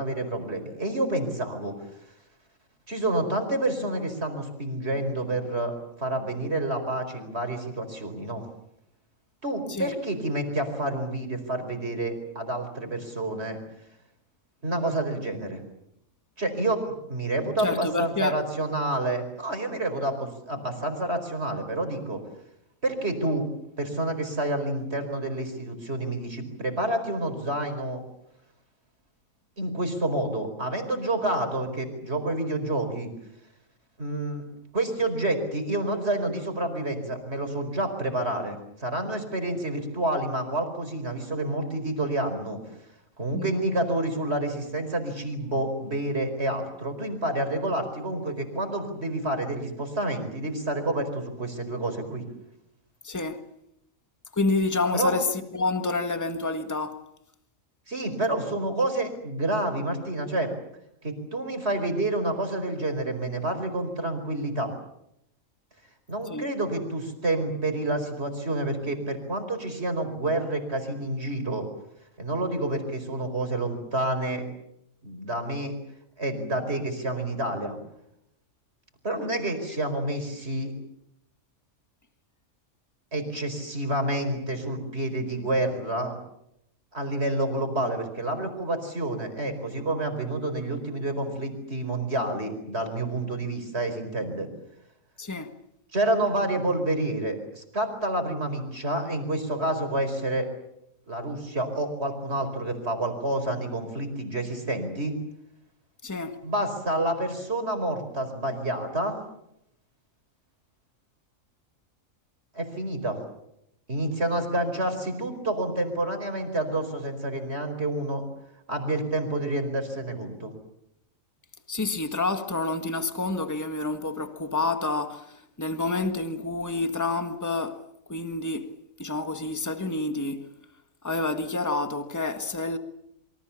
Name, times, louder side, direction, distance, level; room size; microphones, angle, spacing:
voice 1, 0.0-1.8 2.9-8.4 9.4-13.6 14.6-15.6 16.4-16.8 17.1-22.2 22.8-23.5 23.8-28.0 29.6-33.1 34.0-34.4 34.7-42.6 43.2-52.2 54.9-55.1 57.9-60.5 61.0-64.7 66.1-71.7 72.2-74.4 75.0-75.7 76.2-77.8 79.0-80.7 83.1-86.2 86.9-94.5 95.9-100.5 101.1-105.1 106.4-109.2 112.5-113.2 113.9-118.2 118.7-120.5, right 1 dB, 50° right, 5.0 m, -28 dB
voice 2, 17.6-18.4 43.3-43.6 53.0-53.4 54.3-57.0 66.3-66.5 95.2-95.5 106.0-106.4 121.7-127.8 128.1-128.7 129.0-130.5 131.0-132.8, left 3 dB, 15° left, 1.6 m, -28 dB
28.0 x 24.5 x 7.2 m
omnidirectional pair, 1.4 m